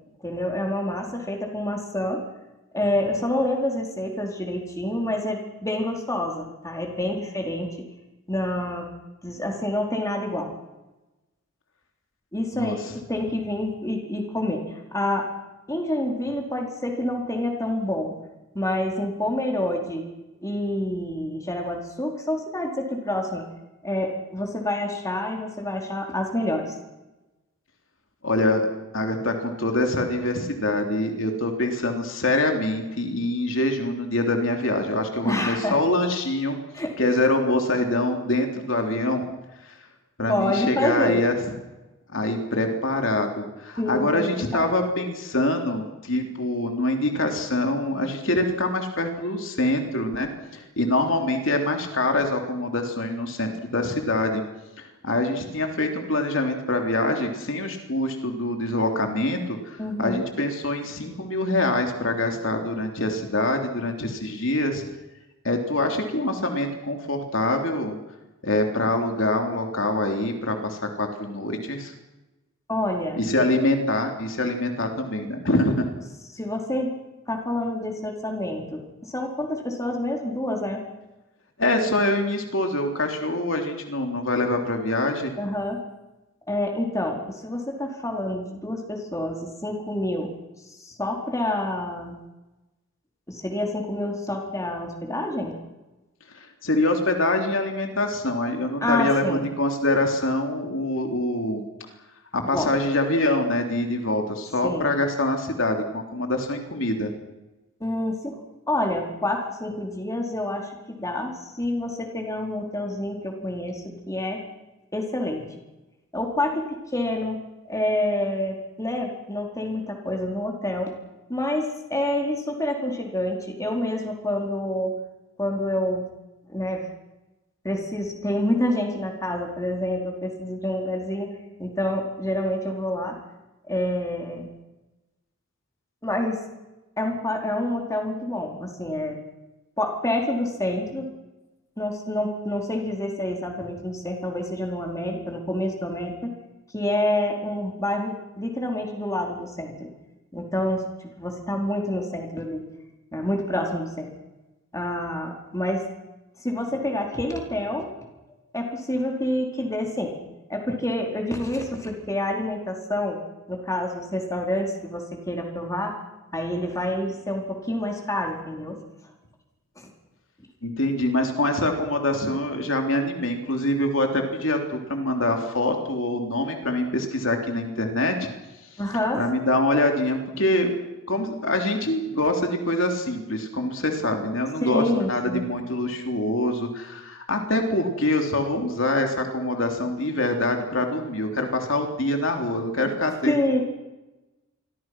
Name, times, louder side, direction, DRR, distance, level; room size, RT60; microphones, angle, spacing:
voice 1, 0.2-2.2 2.7-7.9 8.3-8.9 9.2-10.5 12.3-15.3 15.7-18.1 18.5-20.1 20.4-23.4 23.8-26.8 35.2-35.8 36.7-36.9 40.3-41.2 43.8-44.8 59.8-60.2 72.7-73.2 76.3-76.9 77.3-80.8 85.4-85.8 86.5-90.3 90.7-92.1 93.3-95.5 98.8-99.5 102.5-102.7 104.6-104.9 107.8-108.4 108.7-114.4 114.9-115.4 116.1-117.4 117.7-120.9 121.3-125.0 125.4-126.1 126.5-126.9 127.6-131.3 131.6-133.1 133.7-134.5 136.0-136.4 137.0-139.2 139.8-141.1 141.8-146.3 146.7-149.9 150.3-150.9 151.2-152.6 153.1-154.1 154.7-155.9 156.4-157.9 158.5-160.1 160.5-163.2 163.5-165.9 166.3-168.8 169.8-169.9 178.8-179.2 184.6-185.5 193.3-193.6, left 1 dB, 15° left, 1 dB, 4.5 m, -27 dB
voice 2, 12.5-12.9 28.2-28.7 28.9-36.6 37.0-39.2 39.6-39.8 40.2-41.4 42.1-54.4 54.8-64.8 65.4-68.0 68.4-71.9 73.2-75.9 81.6-85.3 96.6-101.6 102.3-107.1 170.6-178.3 179.2-180.7 181.1-193.3, left 1 dB, 65° left, 4 dB, 3.5 m, -25 dB
28.5 x 23.5 x 6.2 m, 1.1 s
head